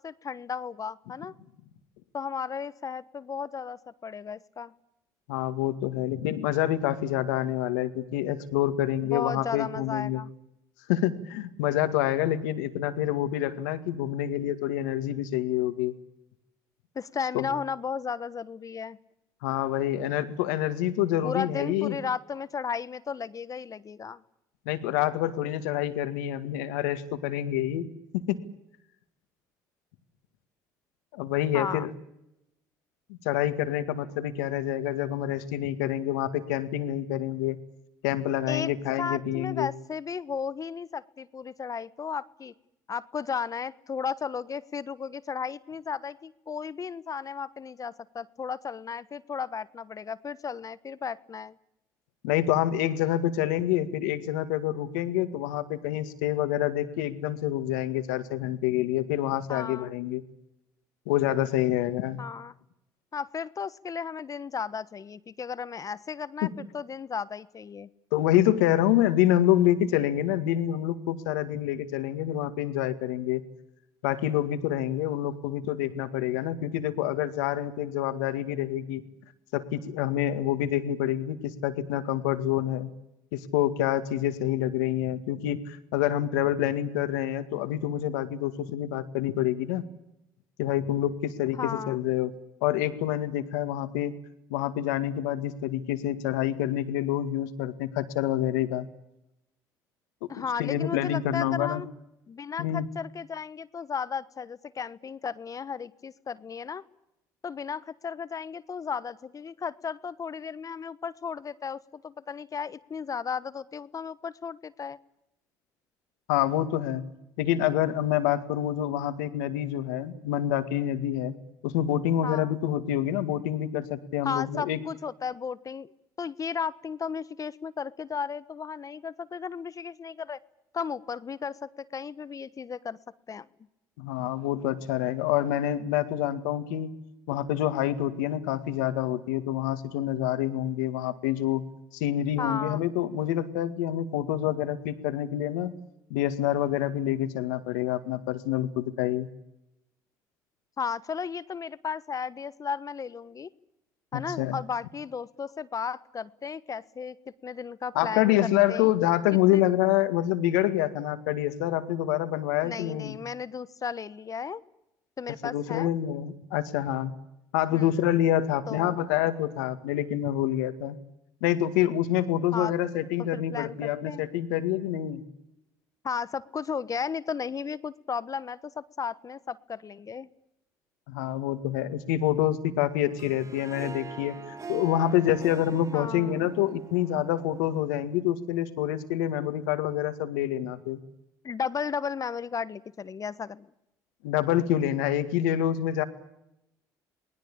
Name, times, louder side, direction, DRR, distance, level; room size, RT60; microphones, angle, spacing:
voice 1, 0.0-1.3 2.1-4.7 9.1-10.3 16.9-19.0 21.2-24.2 31.5-31.9 38.5-38.7 39.0-42.5 42.9-51.5 59.5-59.9 62.2-62.5 63.1-67.9 91.6-92.0 100.3-101.9 102.3-106.8 107.4-115.0 122.2-122.5 124.2-125.9 126.2-130.4 130.7-133.0 133.3-133.5 142.4-142.8 150.8-153.5 154.1-157.2 157.4-158.9 159.5-159.6 162.6-164.6 165.2-165.9 167.7-167.9 168.7-169.0 172.5-172.7 173.3-174.2 176.0-180.3 185.9-186.5 191.4-193.7, left 6 dB, 40° left, 17 dB, 1.2 m, -34 dB
voice 2, 5.3-10.2 10.9-16.0 17.3-17.5 19.4-22.0 24.7-27.9 28.1-28.4 31.1-31.9 33.1-37.6 38.0-39.7 52.2-60.2 61.1-62.2 66.4-66.5 68.1-73.4 74.0-79.0 79.5-82.9 83.3-89.8 90.6-92.3 92.6-94.1 94.5-98.9 100.4-101.8 102.6-102.9 116.3-117.0 117.4-121.3 121.6-124.8 134.0-136.9 137.3-141.6 141.9-145.7 146.1-149.3 154.1-154.6 158.0-163.2 165.4-167.1 167.5-171.0 171.4-175.2 181.1-191.0 194.2-196.0, left 12 dB, 85° left, 12 dB, 2.0 m, -27 dB
Harp, 183.0-188.2, right 5 dB, 35° right, 2.0 m, -42 dB
29.0 x 19.5 x 8.8 m, 0.86 s
hypercardioid pair, 65°, 9 cm